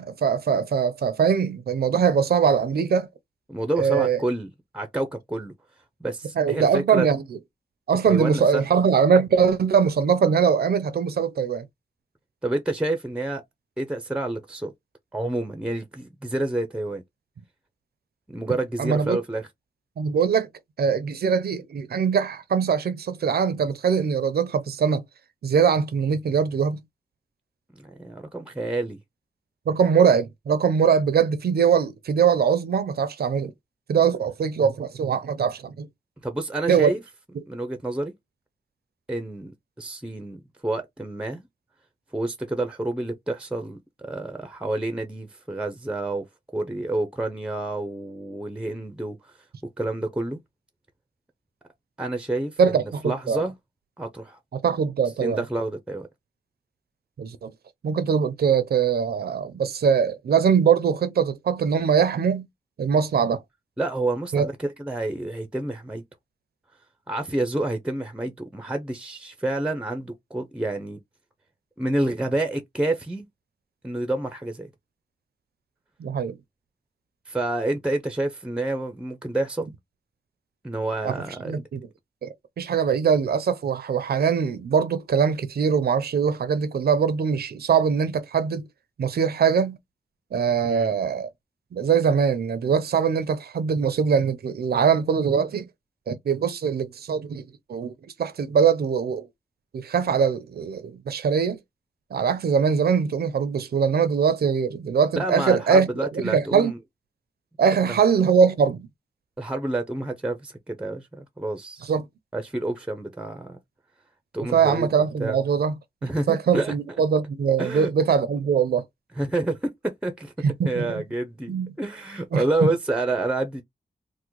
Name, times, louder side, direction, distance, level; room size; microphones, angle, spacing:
voice 1, 0.0-3.1 3.8-4.2 6.4-7.2 7.9-11.7 18.8-19.2 20.0-20.5 20.8-25.0 25.4-26.8 29.7-33.5 33.9-35.9 36.7-36.9 52.6-53.5 54.5-55.4 57.2-57.5 57.8-62.5 62.8-63.4 64.3-64.5 76.0-76.4 81.0-81.8 82.2-88.7 89.0-89.8 90.3-91.3 91.7-95.7 96.1-97.9 98.2-99.3 99.7-101.6 102.1-106.7 107.6-108.9 111.9-112.0 114.5-115.7 116.3-118.8 120.4-121.0 121.5-121.7 122.3-122.7, right 6 dB, 80° right, 0.6 m, -22 dB
voice 2, 3.5-4.5 4.7-5.5 6.0-7.1 8.1-8.6 12.4-13.4 13.8-14.7 15.1-17.0 18.3-19.5 27.8-29.0 36.2-37.0 37.5-38.1 39.1-41.5 42.1-43.8 44.0-46.2 46.5-49.2 49.8-50.4 52.0-53.5 54.0-54.4 55.2-56.1 63.8-66.0 67.1-71.0 71.8-73.2 73.8-74.7 77.3-79.7 80.6-81.6 90.7-90.9 105.2-106.8 107.8-108.0 109.4-111.9 112.3-113.6 114.3-114.9 115.2-115.4 116.0-116.7 117.6-117.9 119.2-120.3 120.7-123.6, right 2 dB, 5° right, 0.5 m, -28 dB
3.5 x 2.1 x 3.0 m
wide cardioid pair, 90°, 16 cm